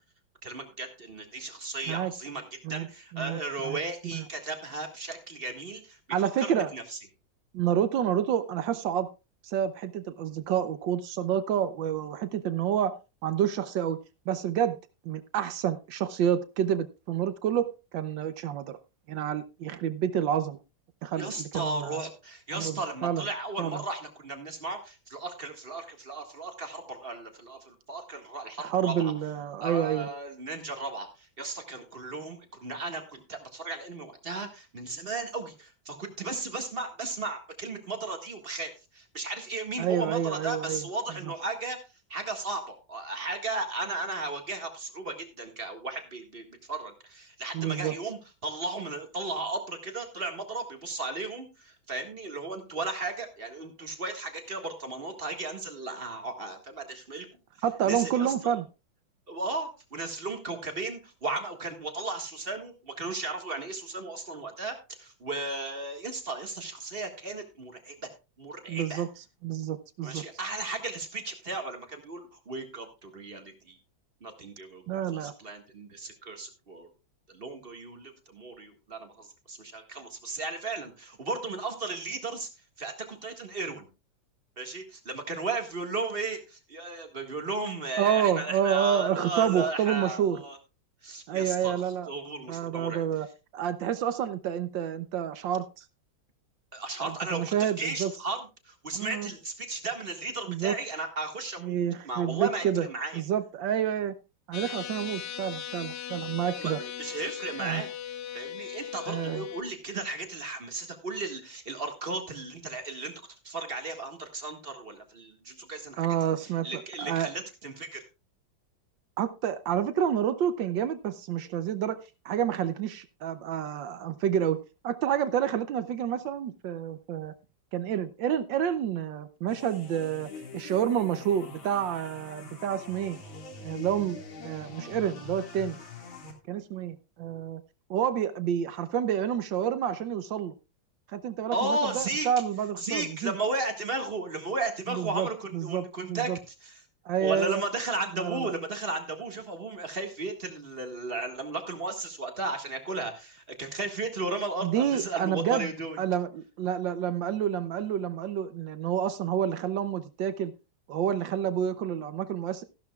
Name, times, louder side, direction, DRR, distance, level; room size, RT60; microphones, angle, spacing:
voice 1, 0.4-6.0 6.4-7.0 21.2-29.1 29.6-41.8 42.1-57.3 57.8-58.5 59.3-67.9 68.4-69.0 70.0-73.8 74.2-76.9 77.3-82.5 82.8-83.9 84.6-90.6 91.0-93.0 96.7-101.8 102.0-103.2 106.6-107.9 108.3-113.1 113.4-118.0 141.5-142.3 142.8-146.8 147.2-156.0, right 3 dB, 30° right, 5 dB, 1.8 m, -35 dB
voice 2, 3.1-3.8 4.0-4.2 6.1-6.7 7.5-9.1 9.4-13.0 13.2-14.0 14.3-14.8 15.0-18.8 19.1-20.6 21.0-22.0 22.5-23.2 23.6-23.8 28.6-30.1 39.8-40.8 41.2-41.3 47.5-47.9 57.6-58.7 68.7-69.1 69.4-70.2 74.9-75.3 88.0-90.4 91.3-92.1 92.5-93.3 93.5-95.8 97.0-98.1 98.9-99.3 100.5-100.8 101.6-102.9 103.1-104.1 104.5-106.8 107.6-107.8 109.1-109.4 116.0-117.3 119.2-122.0 122.2-127.3 127.7-133.2 133.6-134.2 134.4-135.8 136.5-137.6 137.9-140.5 141.1-143.3 144.9-145.3 145.5-146.4 147.0-147.6 148.1-148.5 154.6-155.7 156.0-160.5 160.9-162.6, right 9 dB, 75° right, 12 dB, 1.4 m, -29 dB
sound 1, 104.5-109.6, left 9 dB, 65° left, 1.3 m, -38 dB
sound 2, 129.5-136.3, left 4 dB, 85° left, 2.8 m, -44 dB
14.5 x 11.5 x 2.3 m, 0.28 s
omnidirectional pair, 2.1 m